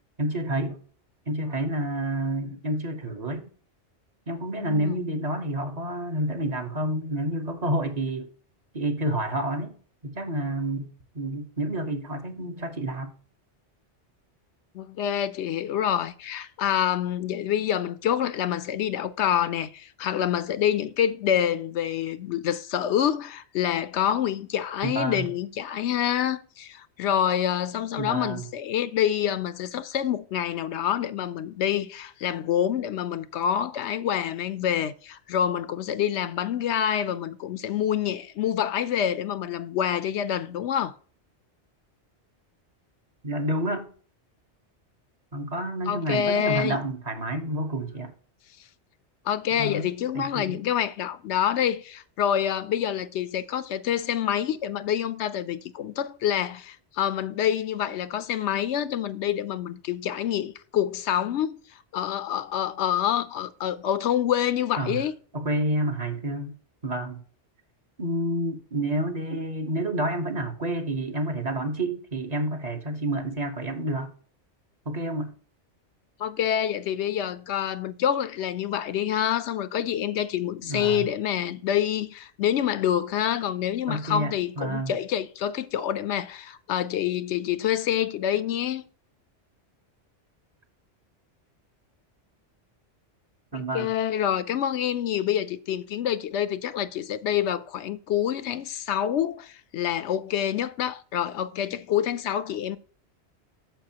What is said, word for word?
Em chưa thấy, em chưa thấy là em chưa thử ấy. Em không biết là nếu như Ừ. đến đó thì họ có hướng dẫn mình làm không. Nếu như có cơ hội thì chị thử hỏi họ đấy, thì chắc là ừ, nếu được thì họ sẽ cho chị làm. Ok, chị hiểu rồi. À, vậy bây giờ mình chốt lại là mình sẽ đi đảo Cò nè, hoặc là mình sẽ đi những cái đền về lịch sử, là có Nguyễn Trãi, đền Vâng. Nguyễn Trãi ha. Rồi à, xong sau đó mình Vâng. sẽ đi, à, mình sẽ sắp xếp một ngày nào đó để mà mình đi làm gốm để mà mình có cái quà mang về. Rồi mình cũng sẽ đi làm bánh gai và mình cũng sẽ mua nhẹ mua vải về để mà mình làm quà cho gia đình, đúng không? Là đúng ạ. Còn có, nói chung Ok. là có rất nhiều hoạt động thoải mái vô cùng chị ạ. Ok, vậy Ờ, thì trước Anh mắt là những chị. cái hoạt động đó đi. Rồi à, bây giờ là chị sẽ có thể thuê xe máy để mà đi không ta? Tại vì chị cũng thích là à, mình đi như vậy là có xe máy á, cho mình đi để mà mình kiểu trải nghiệm cái cuộc sống ở ở ở ở ở, ở, ở thôn quê như vậy Ở, ấy. ở quê em ở Hải Dương. Vâng. Ừm, nếu đi, nếu lúc đó em vẫn ở quê thì em có thể ra đón chị, thì em có thể cho chị mượn xe của em cũng được. Ok không ạ? Ok, vậy thì bây giờ coi, mình chốt lại là như vậy đi ha. Xong rồi có gì em cho chị mượn xe Vâng. để mà đi nếu như mà được ha. Còn nếu như mà Ok không ạ. thì cũng Vâng. chỉ chị có cái chỗ để mà ờ, chị chị chị thuê xe chị đi nhé. Vâng. Ok, Vâng. rồi cảm ơn em nhiều. Bây giờ chị tìm chuyến đi chị đi thì chắc là chị sẽ đi vào khoảng cuối tháng sáu là ok nhất đó. Rồi ok, chắc cuối tháng sáu chị em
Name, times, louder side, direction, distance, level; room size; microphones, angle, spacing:
voice 1, 0.2-0.8 1.3-3.5 4.3-8.3 8.7-9.7 10.0-10.9 11.1-13.1 24.8-25.3 28.0-28.5 43.2-43.9 45.3-48.1 49.5-49.8 50.1-50.6 64.8-65.0 65.3-66.5 66.8-67.2 68.0-74.1 74.8-75.3 80.6-81.1 83.9-84.9 93.5-93.9, right 1 dB, 35° right, 1.1 m, -29 dB
voice 2, 4.6-5.0 14.7-40.9 45.9-46.8 49.3-61.6 61.9-65.1 76.2-88.8 93.5-102.8, left 10 dB, 80° left, 0.9 m, -27 dB
9.0 x 7.0 x 2.8 m
omnidirectional pair, 1.2 m